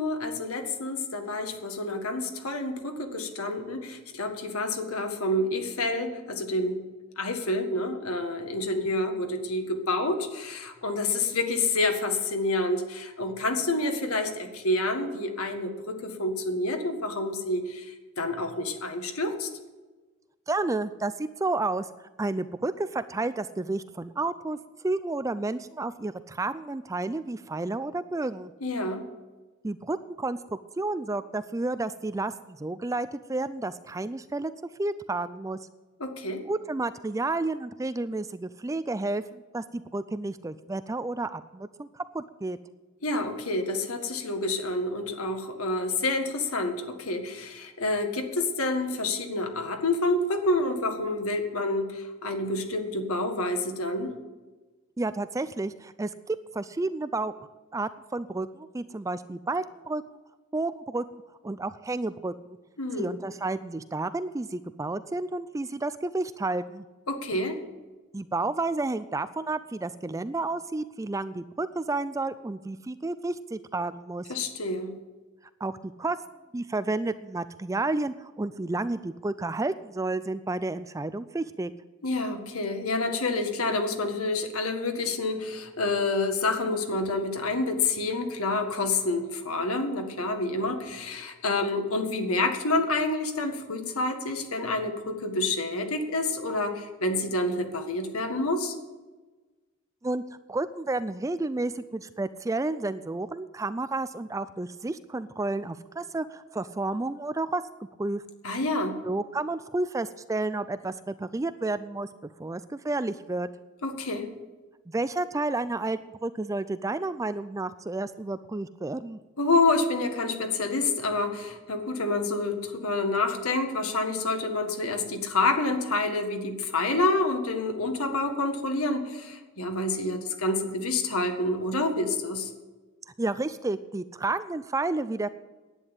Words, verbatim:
Also letztens, da war ich vor so einer ganz tollen Brücke gestanden. Ich glaube, die war sogar vom Eiffel, also dem Eiffel, ne, äh, Ingenieur wurde die gebaut. Und das ist wirklich sehr faszinierend. Und kannst du mir vielleicht erklären, wie eine Brücke funktioniert und warum sie dann auch nicht einstürzt? Gerne, das sieht so aus. Eine Brücke verteilt das Gewicht von Autos, Zügen oder Menschen auf ihre tragenden Teile wie Pfeiler oder Bögen. Ja, Die Brückenkonstruktion sorgt dafür, dass die Lasten so geleitet werden, dass keine Stelle zu viel tragen muss. okay. Gute Materialien und regelmäßige Pflege helfen, dass die Brücke nicht durch Wetter oder Abnutzung kaputt geht. Ja, okay, das hört sich logisch an und auch äh, sehr interessant. Okay. Äh, gibt es denn verschiedene Arten von Brücken und warum wählt man eine bestimmte Bauweise dann? Ja, tatsächlich, es gibt verschiedene Bauarten von Brücken, wie zum Beispiel Balkenbrücken, Bogenbrücken und auch Hängebrücken. Sie Hm. unterscheiden sich darin, wie sie gebaut sind und wie sie das Gewicht halten. Okay. Die Bauweise hängt davon ab, wie das Gelände aussieht, wie lang die Brücke sein soll und wie viel Gewicht sie tragen muss. Verstehe. Auch die Kosten, die verwendeten Materialien und wie lange die Brücke halten soll, sind bei der Entscheidung wichtig. Ja, okay. Ja, natürlich, klar, da muss man natürlich alle möglichen äh, Sachen muss man da mit einbeziehen. Klar, Kosten vor allem, na klar, wie immer. Ähm, und wie merkt man eigentlich dann frühzeitig, wenn eine Brücke beschädigt ist oder wenn sie dann repariert werden muss? Nun, Brücken werden regelmäßig mit speziellen Sensoren, Kameras und auch durch Sichtkontrollen auf Risse, Verformung oder Rost geprüft. Ah ja, So kann man früh feststellen, ob etwas repariert werden muss, bevor es gefährlich wird. okay. Welcher Teil einer alten Brücke sollte deiner Meinung nach zuerst überprüft werden? Oh, ich bin ja kein Spezialist, aber na gut, wenn man so drüber nachdenkt, wahrscheinlich sollte man zuerst die tragenden Teile wie die Pfeiler und den Unterbau kontrollieren. Ja, weil sie ja das ganze Gewicht halten, oder? Wie ist das? Ja, richtig. Die tragenden Pfeile wie der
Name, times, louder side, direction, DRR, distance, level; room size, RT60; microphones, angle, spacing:
voice 1, 0.0-6.8 7.2-19.5 28.6-29.0 36.0-36.4 43.0-54.1 62.8-63.1 67.1-67.6 74.3-74.9 82.0-98.8 108.4-109.0 113.8-114.3 119.4-132.5, left 2 dB, 75° left, 5 dB, 1.7 m, -28 dB
voice 2, 20.5-24.6 24.8-28.5 29.6-30.4 30.8-34.5 34.8-35.6 36.4-42.6 55.0-57.3 57.7-60.0 60.5-62.6 63.0-66.8 68.1-74.3 75.6-76.2 76.5-81.7 100.0-100.2 100.5-107.6 108.0-108.2 109.0-112.1 112.4-113.5 114.9-119.2 133.2-135.3, right 2 dB, 15° right, 13 dB, 0.3 m, -31 dB
11.0 x 9.3 x 8.1 m, 1.2 s
head